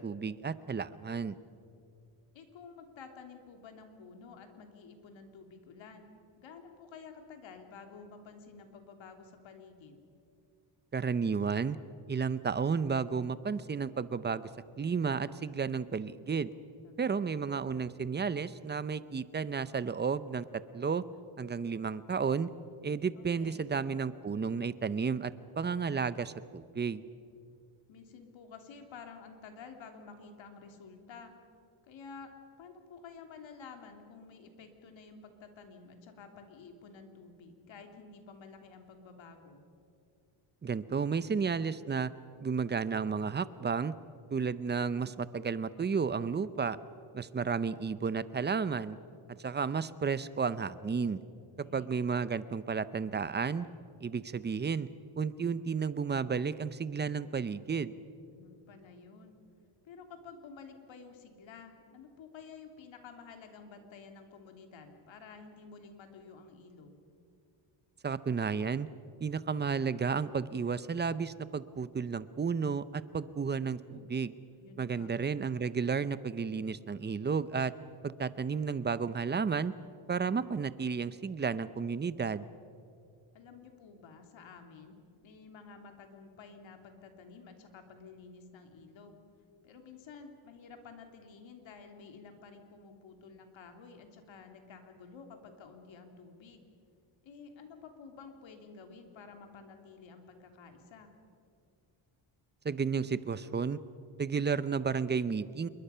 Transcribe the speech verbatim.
tubig at halaman. Eh kung magtatanim po ba ng puno at mag-iipon ng tubig ulan, gaano po kaya katagal bago mapansin ang pagbabago sa paligid? Karaniwan, ilang taon bago mapansin ang pagbabago sa klima at sigla ng paligid. Pero may mga unang senyales na may kita na sa loob ng tatlo hanggang limang taon, eh depende sa dami ng punong na itanim at pangangalaga sa tubig. Minsan po kasi parang ang tagal bago makita ang resulta. Kaya paano po kaya malalaman kung may epekto na yung pagtatanim at saka pag-iipon ng tubig kahit hindi pa malaki ang pagbabago? Ganito, may senyales na gumagana ang mga hakbang tulad ng mas matagal matuyo ang lupa, mas maraming ibon at halaman, at saka mas presko ang hangin. Kapag may mga gantong palatandaan, ibig sabihin, unti-unti nang bumabalik ang sigla ng paligid. Ganun pala yun. Pero kapag bumalik pa yung sigla, ano po kaya yung pinakamahalagang bantayan ng komunidad para hindi muling matuyo ang ilog? Sa katunayan, pinakamahalaga ang pag-iwas sa labis na pagputol ng puno at pagkuha ng tubig. Yun nga. Maganda rin ang regular na paglilinis ng ilog at pagtatanim ng bagong halaman para mapanatili ang sigla ng komunidad. Alam niyo po ba, sa amin, may mga matagumpay na pagtatanim at saka paglilinis ng ilog. Pero minsan, mahirap panatilihin dahil may ilan pa rin pumuputol ng kahoy at saka nagkakagulo kapag kaunti ang tubig. Eh, ano pa po bang pwedeng gawin para mapanatili ang pagkakaisa? Sa ganyang sitwasyon, regular na barangay meeting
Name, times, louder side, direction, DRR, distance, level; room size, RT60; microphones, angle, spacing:
voice 1, 0.0-1.4 10.9-11.8 12.1-14.5 14.8-16.5 17.0-20.5 20.7-21.0 21.4-22.5 22.8-27.0 40.6-42.1 42.4-43.9 44.3-46.8 47.1-49.0 49.3-51.2 51.7-53.7 54.0-54.9 55.2-57.9 68.0-68.9 69.2-74.3 74.8-77.7 78.0-79.7 80.1-82.5 102.6-103.8 104.2-105.7, right 5 dB, 20° right, 15 dB, 0.6 m, -32 dB
voice 2, 2.3-10.0 16.8-17.4 23.2-23.7 27.9-31.3 31.9-39.6 51.6-51.9 58.3-59.5 59.8-67.0 74.6-75.1 83.3-85.0 85.2-89.2 89.6-96.7 97.2-101.1, left 5 dB, 65° left, 5 dB, 2.9 m, -51 dB
28.0 x 22.0 x 5.7 m, 2.5 s
cardioid pair, 130°, 49 cm